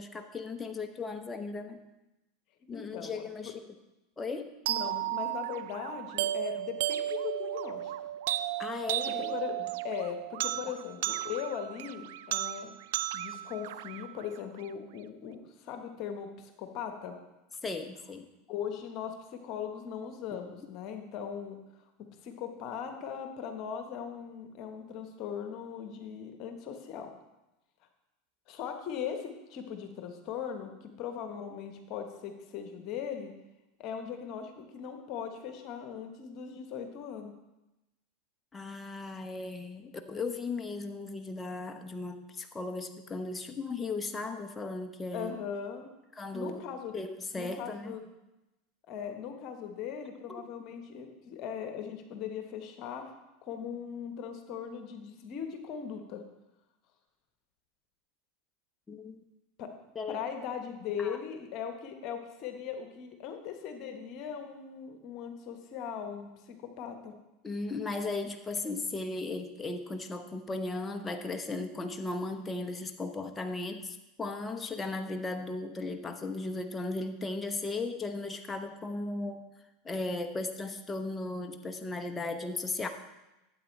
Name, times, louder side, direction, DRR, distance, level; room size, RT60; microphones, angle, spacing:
voice 1, 0.0-1.8 2.7-3.6 4.2-4.5 8.6-9.4 17.6-18.3 38.5-45.4 46.2-46.6 46.9-47.9 50.3-50.5 58.9-59.2 59.9-60.2 61.0-61.2 67.4-79.5 79.8-82.9, left 3 dB, 20° left, 6 dB, 0.9 m, -36 dB
voice 2, 2.7-3.5 4.7-7.9 9.3-9.6 9.8-12.7 13.1-17.2 18.5-21.6 22.2-27.1 28.5-33.3 33.8-37.3 40.1-40.2 45.1-45.9 46.3-46.9 47.3-48.0 48.9-53.1 53.4-56.2 59.6-59.7 60.1-67.1, left 7 dB, 50° left, 6 dB, 1.3 m, -39 dB
sound 1, 4.6-14.7, right 14 dB, 65° right, 0.4 m, -34 dB
12.5 x 8.2 x 3.3 m, 0.98 s
figure-of-eight pair, 80°, 0 cm